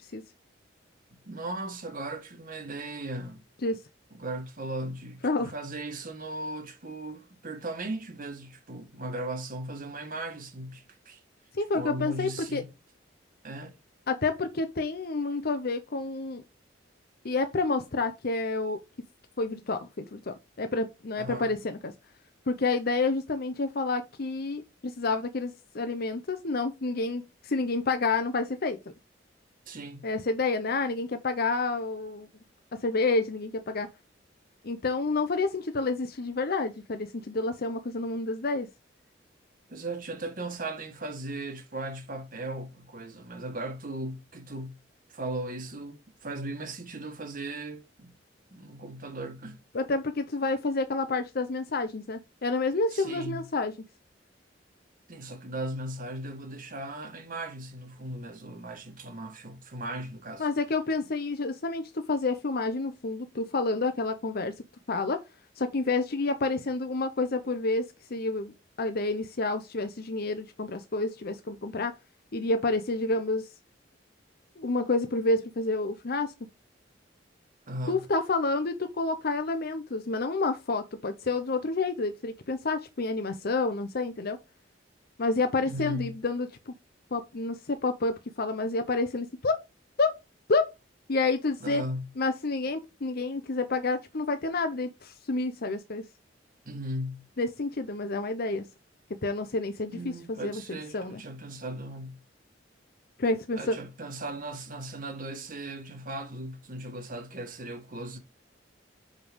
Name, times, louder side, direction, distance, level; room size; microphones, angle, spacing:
voice 1, 1.2-3.4 4.1-11.2 11.7-12.7 13.4-13.8 21.2-21.5 29.7-30.1 39.7-44.8 45.1-48.2 48.5-49.6 52.9-53.5 55.1-60.5 77.7-78.0 85.7-86.2 91.6-92.1 96.6-97.3 99.9-102.2 103.5-108.2, right 1 dB, 50° right, 1.6 m, -37 dB
voice 2, 11.5-12.6 14.1-16.4 17.2-18.8 19.4-21.9 22.5-28.9 30.0-32.3 32.7-33.9 34.6-38.7 49.7-53.7 60.4-64.5 64.9-65.2 65.6-68.5 68.8-71.9 72.3-73.5 74.6-76.3 77.9-84.4 85.2-86.7 87.1-89.6 90.0-90.1 90.5-90.7 91.1-91.8 92.2-96.0 97.4-98.7 99.2-101.2 103.2-103.8, left 3 dB, 55° left, 0.8 m, -29 dB
5.4 x 5.1 x 5.2 m
head